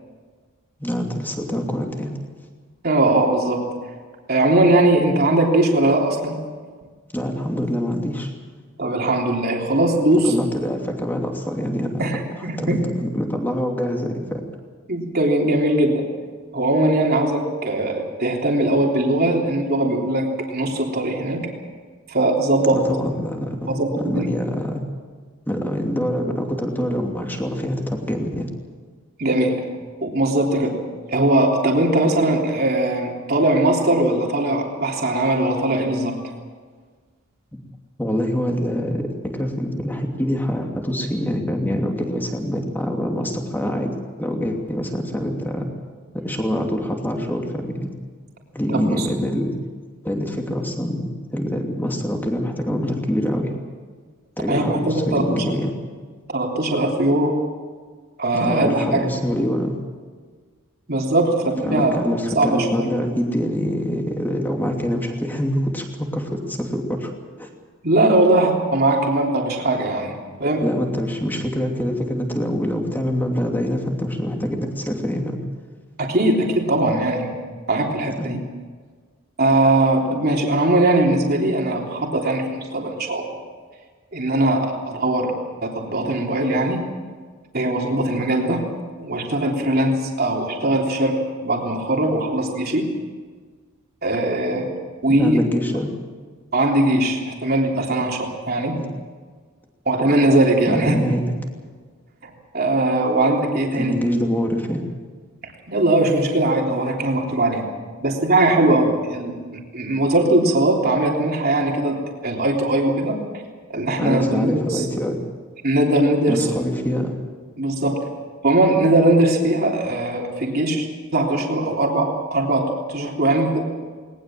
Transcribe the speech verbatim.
لا، انت لسه قدامك وقت يعني. اه اه بالظبط. آه، عموما يعني انت عندك جيش ولا لا اصلا؟ لا، الحمد لله ما عنديش. طب الحمد لله، خلاص دوس. طلعت الإعفاء كمان أصلا، يعني أنا حتى مط- مطلعها وجاهزة الإعفاء. جميل جميل جدا. هو عموما يعني عاوزك آه، تهتم الاول باللغه، لان اللغه بيقول لك نص الطريق هناك، اه فظبط. طبعا. آه، فظبط الدنيا. ألمانيا من الدول، من أكتر الدول لو معكش لغة فيها هتتعب جامد يعني. جميل. بالظبط كده. هو طب انت مثلا آه، طالع ماستر ولا طالع بحث عن عمل ولا طالع ايه بالظبط؟ والله هو ال- الفكرة في إن اللي هيجيلي ه- هدوس فيه يعني، فاهم يعني. لو جالي مثلا منحة ماستر فعادي، لو جالي مثلا فاهم أنت شغل على طول هطلع على الشغل، فاهم يعني. طب ليه ليه بص. لأن ال... لأن الفكرة أصلا ال- الماستر أو كده محتاجة مبلغ كبير أوي يعني، هي تقريبا حوالي محتاجه نص مليون جنيه تلتاشر، يعني. تلتاشر الف يورو، آه، اه اقل حاجه. فنص مليون. بالظبط، فالدنيا فبتكلف صعبه بتكلف شويه. مبلغ أكيد يعني. لو معاك هنا مش هت... ما كنتش هتفكر في تسافر بره. لا والله، حتى معاك المبلغ مش حاجه يعني، فاهم. لا، ما انت مش مش فكرة كده، فكرة ان انت لو لو بتعمل المبلغ ده هنا فانت مش محتاج انك تسافر يعني، فاهم. اكيد اكيد طبعا يعني، معاك في الحته دي. آه طب ماشي، انا عموما يعني بالنسبه لي انا بخطط يعني في المستقبل ان شاء الله ان انا اطور تطبيقات الموبايل يعني، إيه، واظبط المجال ده، واشتغل فريلانس او اشتغل في شركه بعد ما اتخرج واخلص جيشي. آه انت عندك جيش ده؟ وعندي جيش احتمال يبقى سنه ان شاء الله يعني، واتمنى ذلك ربنا يعني. يعينك. آه وعندك ايه تاني؟ الجيش ده مقرف يعني. يلا مش مشكله عادي، هو ده كان مكتوب علينا. بس في حاجه حلوه قوي، وزاره الاتصالات عملت منحه يعني كده، الاي تو اي وكده، ان احنا ايوه صح، نقدر عارفها الاي ندرس، تي اي. نقدر ناس ندرس. صحابي فيها. بالظبط. فما نقدر ندرس فيها آه، في الجيش تسعة اشهر او اربع اربع اشهر يعني وكده.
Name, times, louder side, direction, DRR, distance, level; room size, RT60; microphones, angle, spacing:
voice 1, 0.8-2.1 7.1-8.3 10.1-12.1 12.6-14.4 22.7-24.8 25.5-28.5 37.5-37.6 38.0-43.9 44.2-45.7 46.2-47.7 48.5-49.5 50.0-53.5 54.4-55.8 58.4-59.8 61.6-67.1 67.4-67.5 70.6-75.4 78.2-78.3 95.1-95.9 98.7-98.9 100.7-101.3 103.7-104.8 114.0-115.2 116.3-117.2, equal, 10° left, 2 dB, 2.8 m, -25 dB
voice 2, 2.8-3.7 4.3-6.4 8.8-10.3 12.0-12.8 14.9-16.0 16.5-21.4 22.1-22.8 23.8-24.3 29.2-29.6 30.0-30.8 31.1-36.2 48.7-49.1 54.5-55.4 56.3-57.4 58.2-59.1 60.9-62.0 62.4-62.9 67.8-70.2 70.4-70.6 76.0-77.4 77.7-78.4 79.4-83.2 84.1-85.3 85.6-86.8 87.5-88.6 89.0-91.2 91.4-92.9 94.0-94.7 95.0-95.4 96.5-98.8 99.9-101.0 102.5-104.0 105.7-107.6 108.0-112.0 112.2-113.2 113.7-114.9 115.6-116.5 117.6-118.0 118.4-120.9 121.1-123.6, right 1 dB, 45° right, 0 dB, 3.4 m, -20 dB
20.0 x 20.0 x 7.7 m, 1.5 s
head